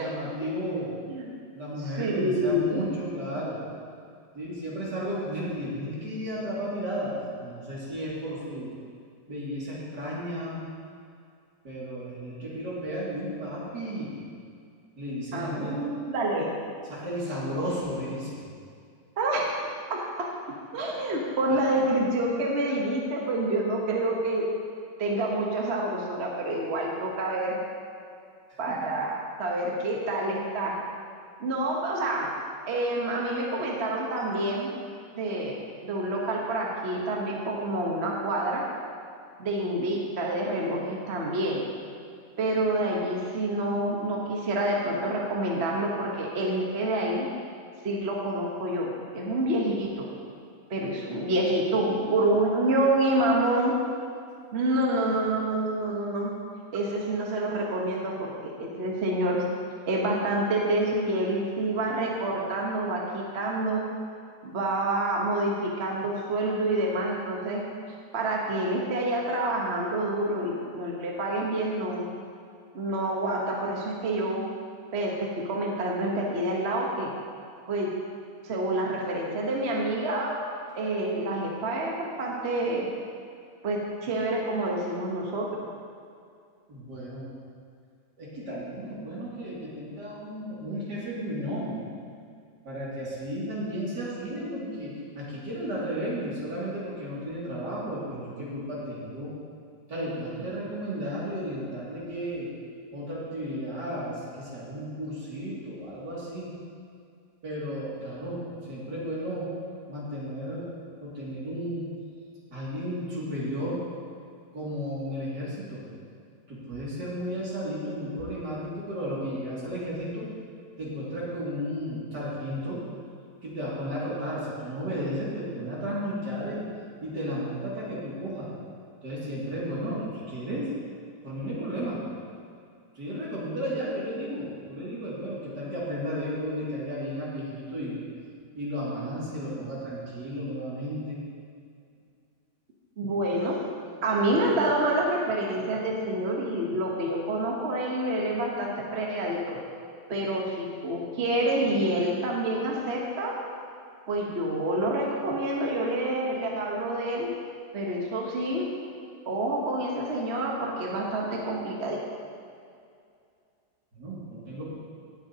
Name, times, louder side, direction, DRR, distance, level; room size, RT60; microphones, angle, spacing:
voice 1, 0.0-0.9 1.5-3.6 4.3-8.7 9.3-10.6 11.6-14.2 15.0-15.8 16.9-18.4 28.7-28.8 86.7-87.3 88.2-91.8 92.6-99.3 99.9-102.5 102.9-106.6 107.4-109.6 109.9-111.9 112.5-113.8 114.5-115.8 116.5-120.3 120.8-122.8 123.4-126.7 127.0-128.5 129.0-130.7 131.2-132.0 132.9-138.0 138.5-141.2 163.9-164.7, equal, 75° right, -7 dB, 3.0 m, -33 dB
voice 2, 1.8-2.9 5.0-5.1 15.3-16.5 19.2-19.4 19.9-20.3 20.7-24.4 25.0-27.6 28.6-29.1 29.4-30.7 31.4-32.3 32.7-34.7 35.1-38.6 39.4-41.7 42.4-47.3 47.8-50.1 50.7-53.8 54.5-56.3 56.7-59.4 59.9-63.8 64.4-67.6 68.1-72.1 72.7-74.4 74.9-77.1 77.7-77.9 78.4-80.4 80.7-82.9 83.6-85.7 143.0-143.6 144.0-149.6 150.1-153.3 154.1-157.3 157.7-158.7 159.3-162.0, right 1 dB, 40° right, -2 dB, 1.3 m, -27 dB
17.5 x 7.9 x 2.8 m, 2.3 s
omnidirectional pair, 1.8 m